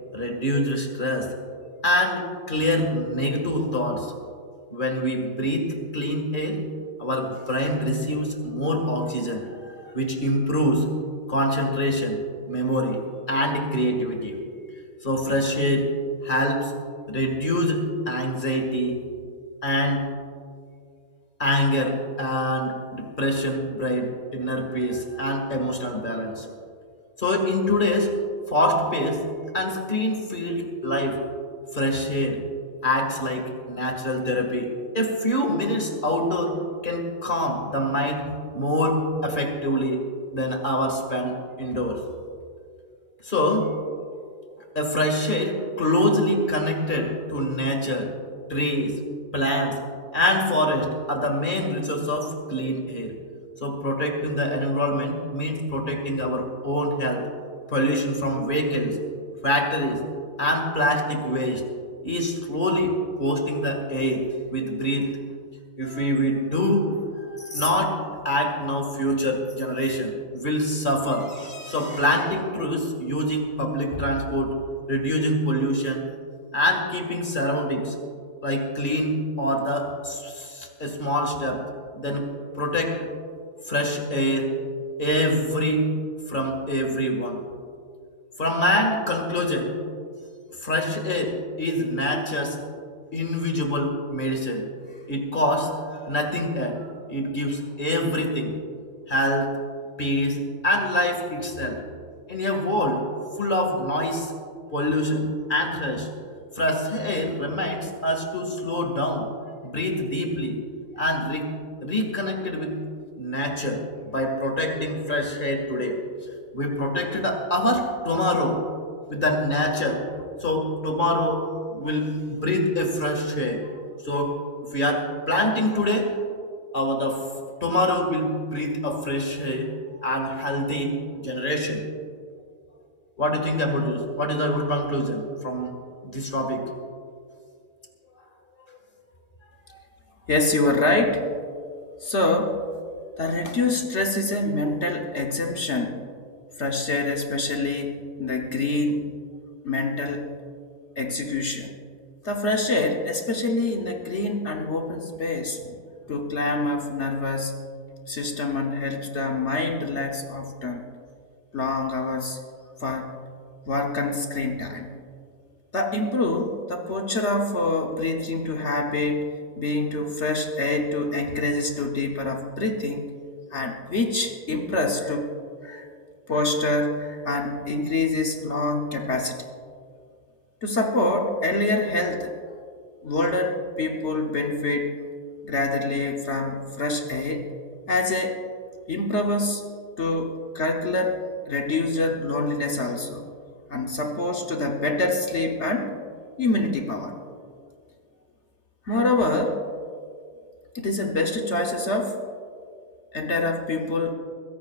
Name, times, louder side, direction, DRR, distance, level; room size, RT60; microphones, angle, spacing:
voice 1, 0.1-1.3 1.8-4.1 4.7-6.6 7.0-10.9 11.3-12.2 12.5-13.0 13.3-14.4 15.0-15.9 16.2-16.7 17.1-19.0 19.6-20.0 21.4-26.5 27.2-28.2 28.5-29.2 29.5-31.2 31.7-32.4 32.8-34.7 34.9-36.6 36.8-38.3 38.5-40.0 40.3-42.0 43.2-43.7 44.8-48.1 48.5-48.9 49.3-49.8 50.1-53.1 53.6-57.2 57.7-59.0 59.4-60.0 60.4-61.6 62.0-64.2 64.5-65.1 65.8-74.5 74.9-76.0 76.5-77.9 78.4-81.6 81.9-82.2 82.6-83.1 83.7-84.5 85.0-85.9 86.3-87.4 88.4-89.7 90.6-92.6 93.1-94.6 95.1-98.5 99.1-99.5 100.0-100.4 100.6-101.8 102.3-103.0 103.4-104.3 104.7-106.1 106.6-109.3 109.6-110.6 110.9-111.5 111.8-112.8 113.2-115.9 116.5-118.6 119.1-121.4 121.7-123.6 124.0-124.3 124.7-126.1 126.7-127.3 127.6-129.7 130.0-131.0 131.2-131.8 133.2-135.8 136.0-136.6 138.7-138.8 139.7-139.8, left 1 dB, 30° left, 3 dB, 2.1 m, -25 dB
voice 2, 140.3-141.2 142.0-142.6 143.2-146.0 146.6-149.1 149.6-150.3 151.0-151.7 152.2-155.7 156.1-157.6 158.1-160.9 161.5-162.4 162.8-163.1 163.7-164.9 165.7-169.3 169.6-173.1 173.5-175.3 175.6-175.8 176.3-179.4 180.6-182.3 183.0-184.9 185.4-187.5 187.9-188.4 188.9-189.6 190.0-191.2 191.5-193.3 193.7-195.9 196.4-197.2 198.9-199.6 200.7-202.2 203.1-204.1, left 2 dB, 50° left, 2 dB, 1.2 m, -25 dB
21.5 x 16.5 x 2.4 m, 2.2 s
omnidirectional pair, 1.6 m